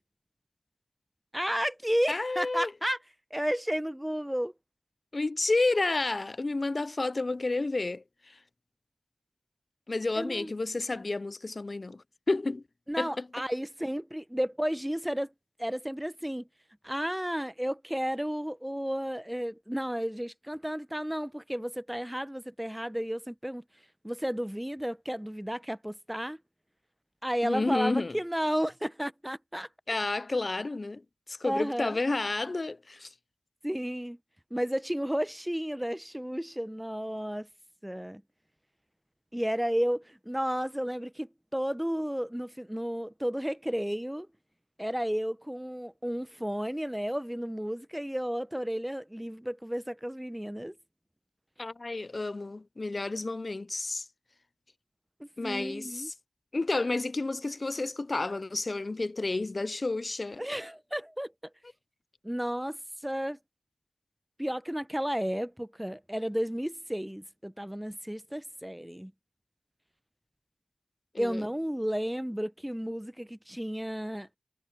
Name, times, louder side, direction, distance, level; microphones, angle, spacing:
voice 1, 1.3-3.0 3.3-4.5 10.2-10.5 12.9-15.3 15.6-16.5 16.8-23.6 24.0-26.4 27.2-29.7 31.4-32.0 33.6-34.2 34.5-37.5 37.8-38.2 39.3-44.3 44.8-50.8 55.2-56.1 60.4-61.3 62.2-62.8 63.0-63.4 64.4-69.1 71.2-74.3, equal, 5° right, 0.6 m, -32 dB
voice 2, 2.1-2.7 5.1-8.4 9.9-12.6 13.0-13.3 27.4-28.2 29.9-33.1 51.6-54.1 55.4-56.1 56.5-60.4 71.1-71.5, left 3 dB, 45° left, 0.3 m, -31 dB
wide cardioid pair, 85°, 0 cm